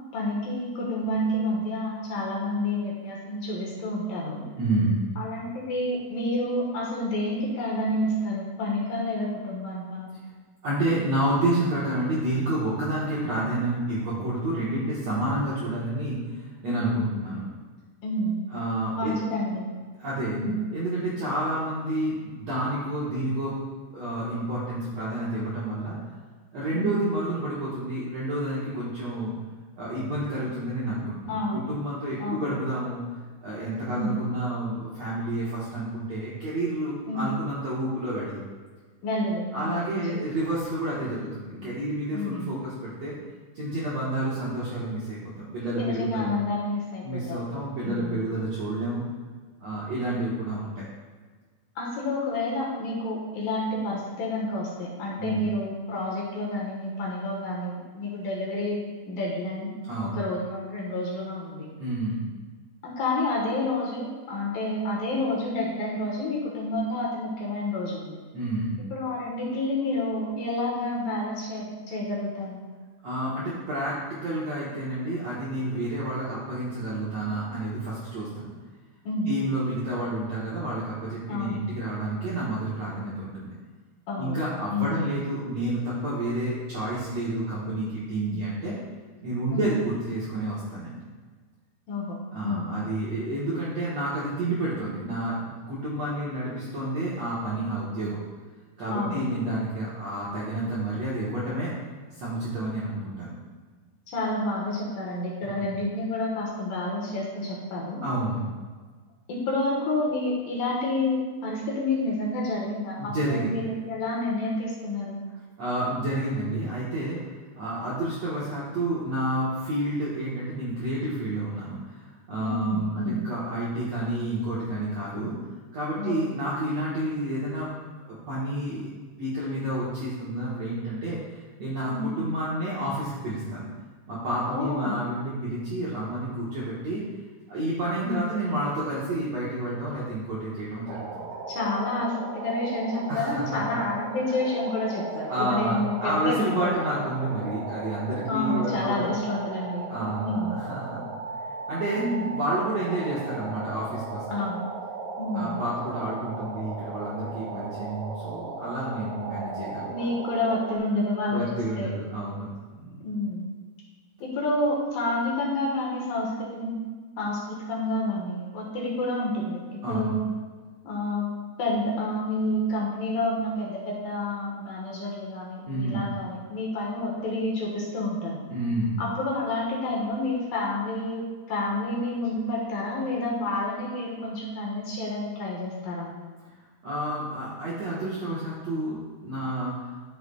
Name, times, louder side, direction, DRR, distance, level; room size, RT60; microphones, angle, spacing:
voice 1, 0.1-4.4 5.2-10.0 18.0-18.4 19.0-19.7 20.4-20.6 26.7-26.9 31.3-31.7 32.2-32.5 33.9-34.2 37.1-37.3 39.0-40.2 42.1-42.5 45.8-47.4 47.8-48.2 51.8-59.7 60.0-61.7 62.8-68.2 68.9-72.6 79.1-79.3 81.3-81.6 84.1-84.4 84.7-85.0 88.2-88.4 89.5-89.7 91.9-92.7 98.9-99.2 104.1-108.0 109.3-115.2 122.4-123.2 126.0-126.2 131.9-132.2 134.5-135.0 138.0-138.3 141.5-146.7 148.3-149.9 150.2-150.5 151.9-152.3 154.3-154.6 155.2-155.6 157.5-157.7 159.9-161.9 163.0-163.4 164.2-166.7 167.2-170.2 170.8-171.3 171.6-178.4 179.0-186.2, left 1 dB, 65° left, -3 dB, 2.8 m, -29 dB
voice 2, 4.6-5.1 10.6-16.2 16.6-17.4 18.5-19.2 20.0-20.4 20.7-23.5 23.9-26.0 26.5-29.3 29.8-33.0 33.4-38.4 39.5-43.1 43.5-46.3 47.0-49.0 49.6-50.9 55.2-55.4 59.8-60.2 61.8-62.2 68.3-68.8 73.0-78.5 79.3-83.5 84.2-88.8 89.2-91.0 92.3-98.2 98.8-101.7 102.2-103.4 105.6-105.8 108.0-108.5 113.0-113.6 115.6-125.4 125.7-127.7 128.1-128.9 129.2-131.2 131.6-133.7 134.1-137.0 137.5-141.3 143.1-143.6 145.3-149.1 149.9-151.0 151.3-152.0 152.3-154.2 155.3-159.9 161.3-162.5 162.7-163.0 169.8-170.1 175.7-176.1 178.5-179.0 186.8-189.9, right 1 dB, 65° right, -8 dB, 1.8 m, -29 dB
sound 1, 140.9-160.8, right 4 dB, 90° right, 1.9 m, -37 dB
11.5 x 6.8 x 2.3 m, 1.4 s
omnidirectional pair, 4.8 m